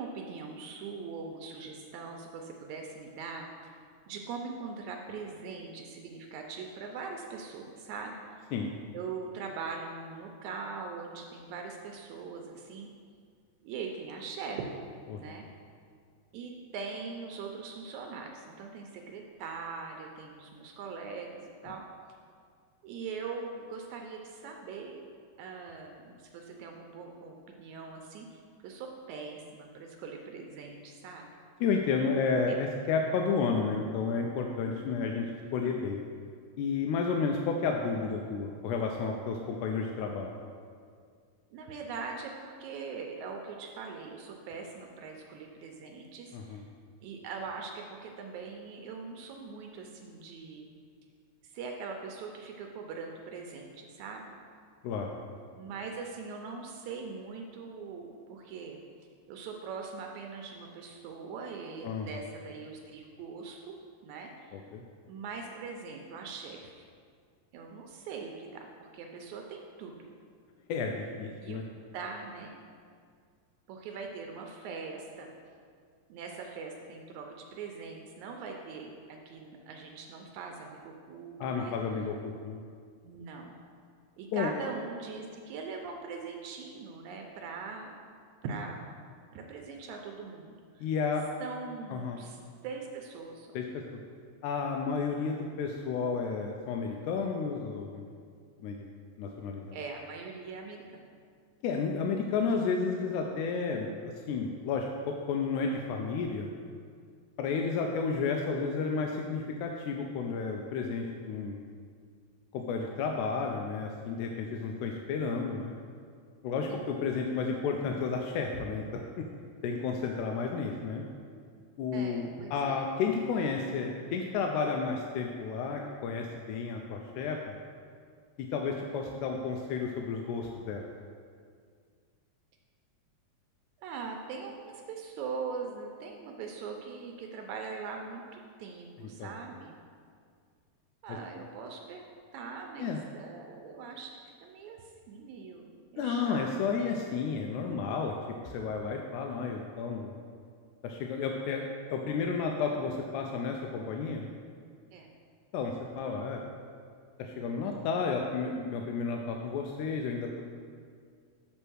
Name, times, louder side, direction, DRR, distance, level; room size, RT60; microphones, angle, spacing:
voice 1, 0.0-3.7 4.1-8.5 8.9-12.9 13.6-14.8 15.1-15.4 16.3-21.9 22.8-25.1 25.4-31.3 37.3-37.5 41.5-46.6 47.0-50.7 51.4-54.4 55.5-58.8 59.3-63.8 64.0-64.7 65.1-66.9 67.5-70.1 71.4-71.6 71.9-72.6 73.7-75.3 76.1-81.8 83.0-83.5 84.2-88.0 88.4-88.8 89.3-90.8 91.4-92.4 92.6-93.5 99.7-101.1 116.7-116.9 121.9-122.8 133.8-139.8 141.0-142.0 142.3-144.1 144.4-146.9 154.9-155.1, right 5 dB, 80° right, 2 dB, 1.9 m, -41 dB
voice 2, 31.6-36.0 36.6-40.3 46.3-46.6 54.8-55.2 61.8-62.2 64.5-64.8 70.7-71.6 81.4-82.6 84.3-84.5 90.8-91.3 91.9-92.2 93.5-93.8 94.4-98.0 98.6-98.9 99.2-99.8 101.6-106.5 107.4-111.6 112.5-115.8 116.4-119.3 119.6-121.1 121.8-127.6 128.5-130.9 139.2-139.3 142.8-143.0 146.0-148.2 148.4-150.1 150.8-151.6 151.9-154.3 155.5-156.4 157.2-160.4, left 5 dB, 90° left, 2 dB, 2.0 m, -32 dB
6.6 x 4.4 x 6.1 m, 2.1 s
omnidirectional pair, 3.4 m